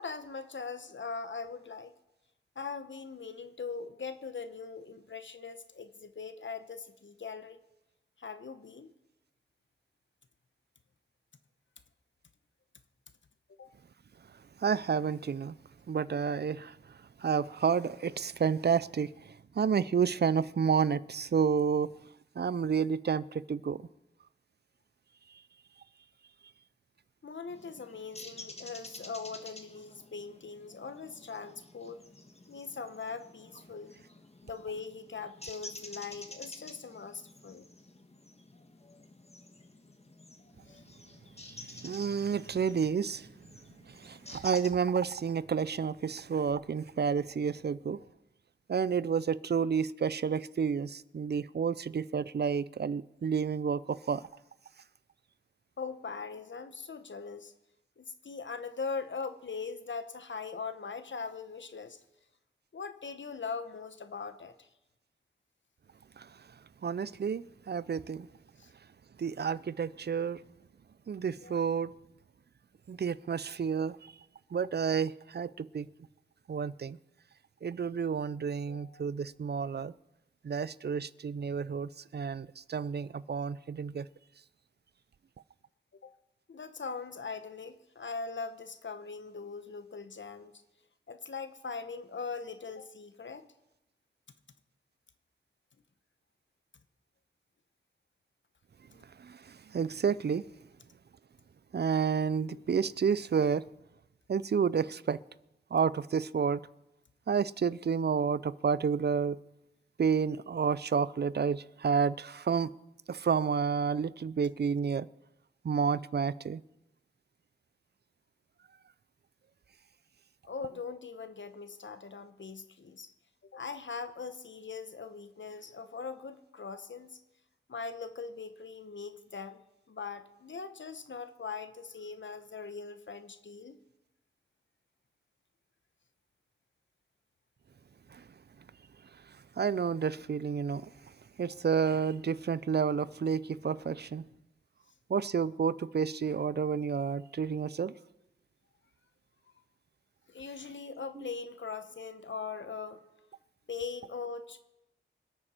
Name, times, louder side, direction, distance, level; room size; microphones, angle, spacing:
voice 1, 0.0-1.9 2.6-7.6 8.2-8.9 13.6-13.7 27.2-32.0 32.5-33.9 34.4-37.7 40.7-40.8 55.8-57.5 58.0-62.0 62.7-64.7 68.6-68.7 71.4-71.6 78.7-79.1 86.0-86.1 86.5-90.6 91.1-93.5 120.4-123.1 123.5-127.2 127.7-129.6 129.9-133.8 150.3-153.0 153.7-154.6, left 5 dB, 70° left, 1.0 m, -41 dB
voice 2, 14.6-15.5 15.9-21.9 22.4-23.8 25.3-25.4 41.5-43.3 43.9-48.0 48.7-54.2 66.2-66.4 66.8-68.3 69.2-70.4 71.1-71.9 72.9-74.1 74.5-75.9 76.5-77.0 77.6-79.9 80.4-84.1 99.2-100.4 101.7-103.7 104.3-105.2 105.7-106.6 107.3-109.4 110.0-112.7 113.1-115.1 115.6-116.6 138.1-138.2 139.1-140.9 141.4-144.2 145.1-147.9 151.2-151.3, right 6 dB, 60° right, 0.4 m, -30 dB
sound 1, 27.5-44.7, left 2 dB, 30° left, 1.3 m, -51 dB
25.5 x 8.8 x 4.4 m
wide cardioid pair, 60°, 20 cm